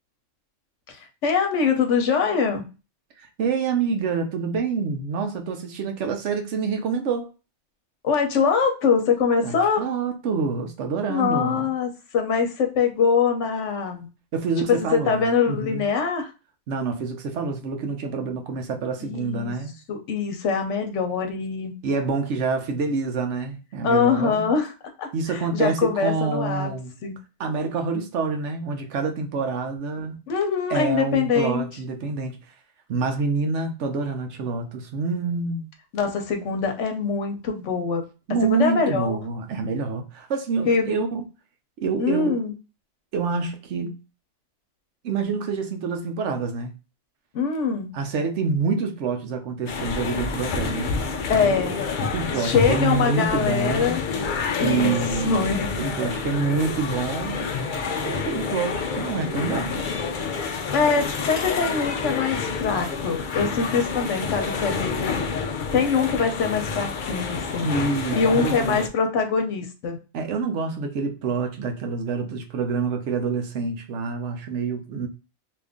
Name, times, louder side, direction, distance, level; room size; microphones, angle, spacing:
voice 1, 0.9-2.7 8.0-9.9 11.1-14.1 14.9-16.3 19.0-19.5 19.9-21.8 23.8-24.7 25.0-26.7 27.0-27.2 30.3-31.7 35.9-38.0 38.4-39.2 40.6-41.0 42.0-42.5 47.3-47.9 51.3-51.8 52.3-54.0 54.6-54.9 55.2-55.7 56.0-56.1 60.7-65.2 65.7-67.7 68.1-70.0, left 5 dB, 80° left, 1.1 m, -23 dB
voice 2, 3.2-7.3 9.4-11.7 14.3-15.9 16.7-19.7 21.8-24.5 25.1-27.0 27.4-30.1 30.7-32.4 32.9-35.7 38.3-41.2 41.8-42.3 43.1-44.0 45.0-46.7 47.9-51.0 52.0-53.9 54.6-55.3 55.8-57.5 58.0-59.9 67.6-68.8 70.1-75.1, right 4 dB, 75° right, 1.0 m, -27 dB
sound 1, 49.7-68.9, left 5 dB, 60° left, 0.6 m, -28 dB
2.8 x 2.5 x 3.5 m
omnidirectional pair, 1.2 m